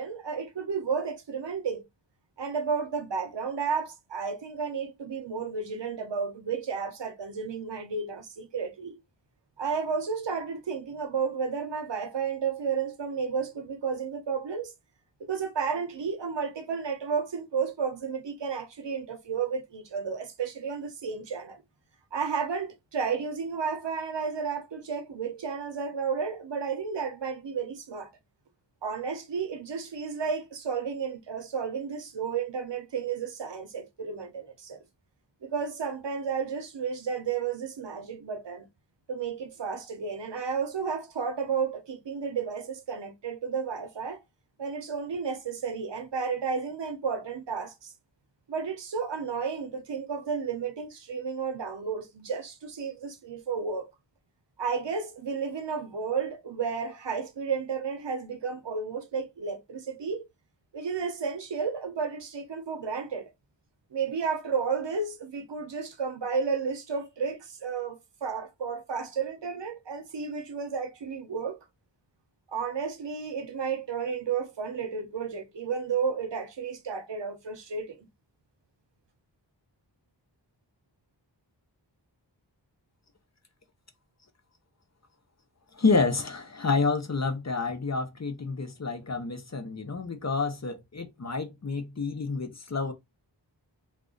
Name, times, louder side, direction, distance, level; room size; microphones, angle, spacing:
voice 1, 0.0-1.8 2.4-9.0 9.6-14.7 15.2-21.6 22.1-28.1 28.8-34.8 35.4-38.7 39.1-44.2 44.6-47.9 48.5-53.9 54.6-60.3 60.7-63.3 63.9-71.6 72.5-78.0, right 5 dB, 70° right, 0.7 m, -32 dB
voice 2, 85.7-92.9, left 4 dB, 35° left, 0.6 m, -29 dB
2.4 x 2.2 x 3.7 m
wide cardioid pair, 50°, 45 cm